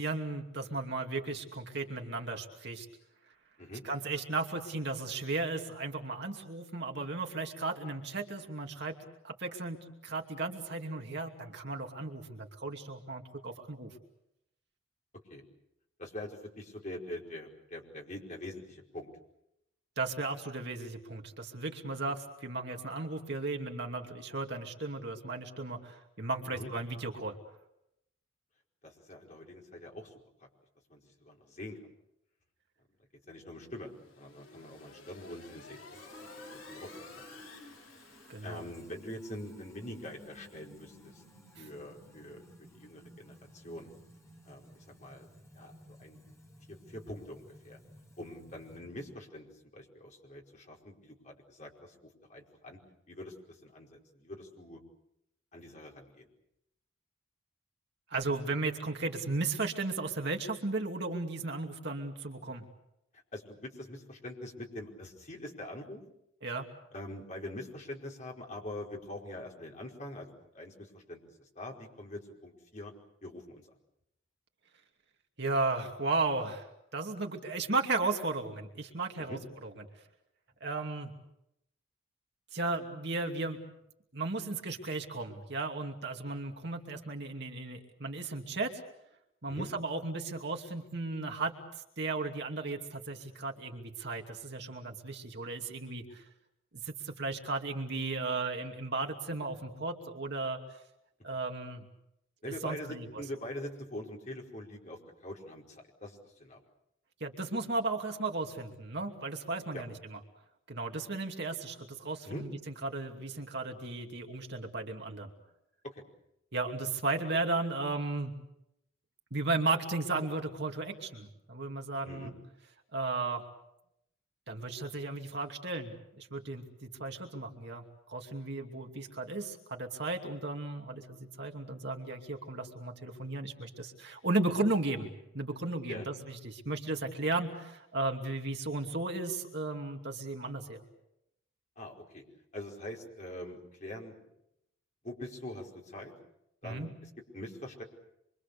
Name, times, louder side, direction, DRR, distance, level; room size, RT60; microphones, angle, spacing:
voice 1, 0.0-2.9 3.8-9.0 9.2-9.8 10.0-13.9 20.0-27.4 38.3-38.6 41.6-41.7 58.1-62.6 66.4-66.7 75.4-76.7 76.9-79.7 80.6-81.1 82.5-83.6 84.1-88.7 89.4-91.5 92.0-96.2 96.7-100.6 101.2-101.8 102.6-103.1 107.2-109.9 110.7-115.3 116.5-118.3 119.3-122.3 122.9-123.4 124.5-127.8 128.1-140.8 146.6-146.9, right 3 dB, 55° right, 3 dB, 2.6 m, -35 dB
voice 2, 16.0-19.1 26.5-26.7 28.8-30.1 30.4-30.5 30.9-31.9 33.3-33.9 34.2-36.2 36.5-36.9 38.4-41.2 41.6-43.9 44.4-45.3 45.5-45.7 46.0-46.2 46.7-47.8 48.2-51.9 52.3-52.8 53.1-54.8 55.5-56.3 63.1-66.0 66.9-72.9 73.2-73.6 79.2-79.4 89.5-89.7 102.4-106.6 109.7-109.8 112.2-112.4 115.8-116.0 122.0-122.3 135.9-136.1 141.8-142.2 142.5-144.1 145.0-146.1 146.6-147.8, left 1 dB, 35° left, -1 dB, 4.9 m, -44 dB
sound 1, 33.7-38.7, left 4 dB, 85° left, 6.5 m, -53 dB
Fill (with liquid), 35.9-49.0, left 1 dB, 15° left, 5.0 m, -55 dB
26.5 x 25.0 x 6.8 m, 0.83 s
head